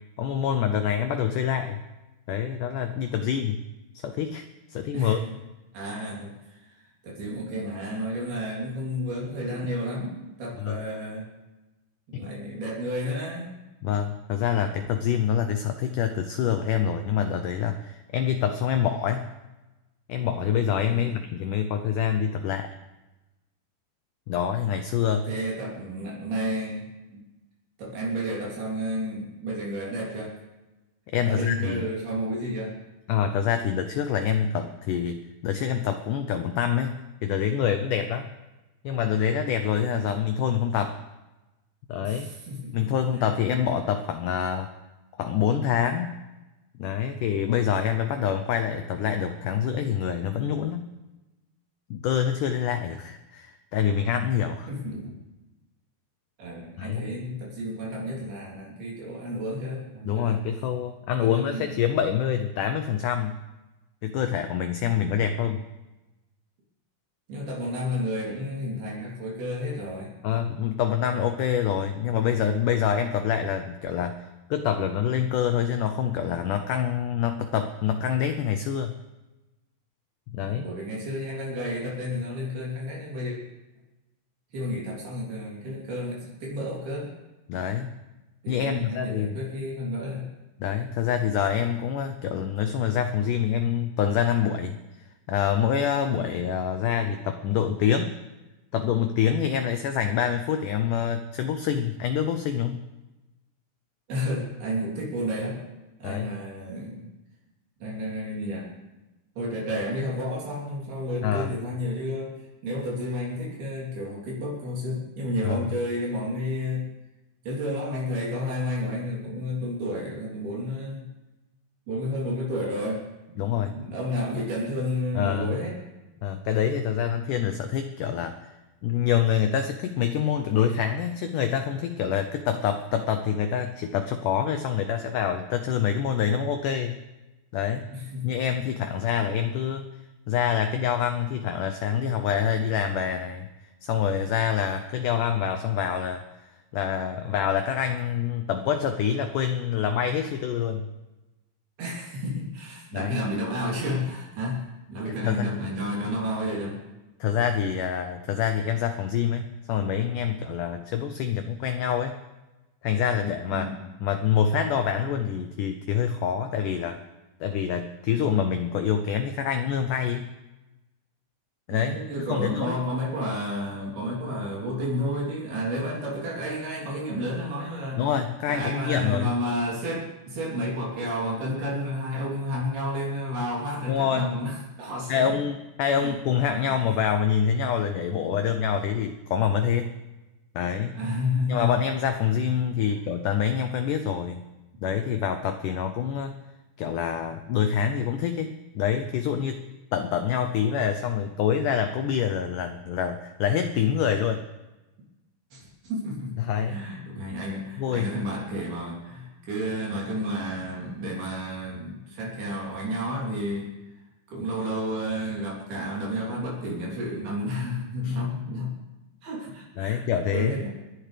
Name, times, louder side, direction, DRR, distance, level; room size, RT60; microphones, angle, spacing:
voice 1, 0.2-1.8 2.3-3.6 4.0-5.2 9.6-9.7 10.5-10.8 13.8-19.3 20.1-22.7 24.3-25.3 31.1-31.9 33.1-38.3 38.8-41.0 41.9-42.3 42.7-44.7 45.2-46.2 46.8-50.9 51.9-54.7 56.8-57.2 60.0-63.4 64.0-65.6 70.2-78.9 80.3-80.7 87.5-87.9 88.5-89.4 90.6-94.8 95.3-98.1 98.7-102.8 106.0-106.3 111.2-111.6 115.4-115.6 123.4-123.8 125.2-125.5 126.2-128.5 128.8-137.0 137.5-137.9 138.2-139.8 140.3-143.5 143.8-146.2 146.7-150.9 152.9-153.2 155.2-155.5 157.2-162.1 162.8-163.7 164.0-167.0 167.4-170.3 171.7-172.8 177.9-179.3 183.9-184.4 185.1-189.9 190.6-191.0 191.5-194.5 194.8-196.3 196.8-199.6 199.9-204.4 206.4-206.8 207.8-208.1 218.0-218.2 219.8-220.5, left 9 dB, 80° left, 7 dB, 1.9 m, -26 dB
voice 2, 4.9-5.4 5.7-11.3 12.1-13.5 20.9-21.2 25.3-27.2 27.8-30.3 31.2-32.7 42.0-42.9 43.5-43.6 54.7-55.2 56.4-60.4 61.2-61.7 67.3-70.1 80.4-83.4 84.5-87.1 88.4-90.3 96.1-96.4 104.1-105.6 106.0-107.1 107.8-108.7 109.4-112.3 112.6-116.9 117.4-121.0 121.9-123.0 123.7-125.8 137.9-138.3 151.8-156.8 163.5-163.8 171.7-178.0 178.5-185.4 186.0-186.2 186.5-186.7 190.9-191.8 205.5-206.4 206.7-213.7 214.3-218.7 219.2-220.1 220.3-220.7, left 1 dB, 85° right, -5 dB, 5.3 m, -31 dB
29.0 x 11.0 x 3.4 m, 1.1 s
omnidirectional pair, 4.3 m